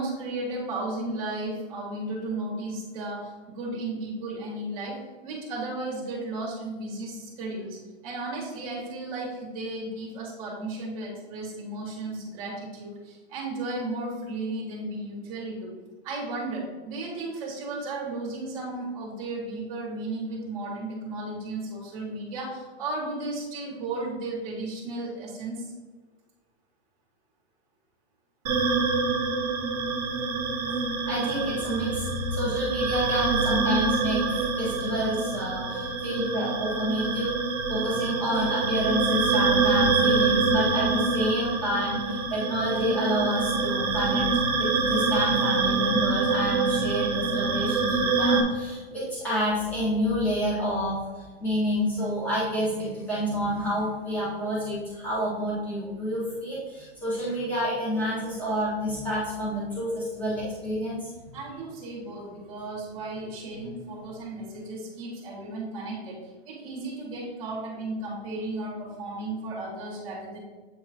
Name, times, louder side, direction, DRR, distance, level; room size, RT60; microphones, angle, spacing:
voice 1, 0.0-15.7 16.0-25.7 61.3-70.4, right 2 dB, 15° right, -4 dB, 1.4 m, -34 dB
sound 1, 28.5-48.4, right 4 dB, 35° right, 1.1 m, -26 dB
voice 2, 31.1-37.3 37.7-44.3 44.6-61.1, equal, 5° left, -8 dB, 1.3 m, -29 dB
8.1 x 4.5 x 3.6 m, 1.3 s
hypercardioid pair, 180°, 33 cm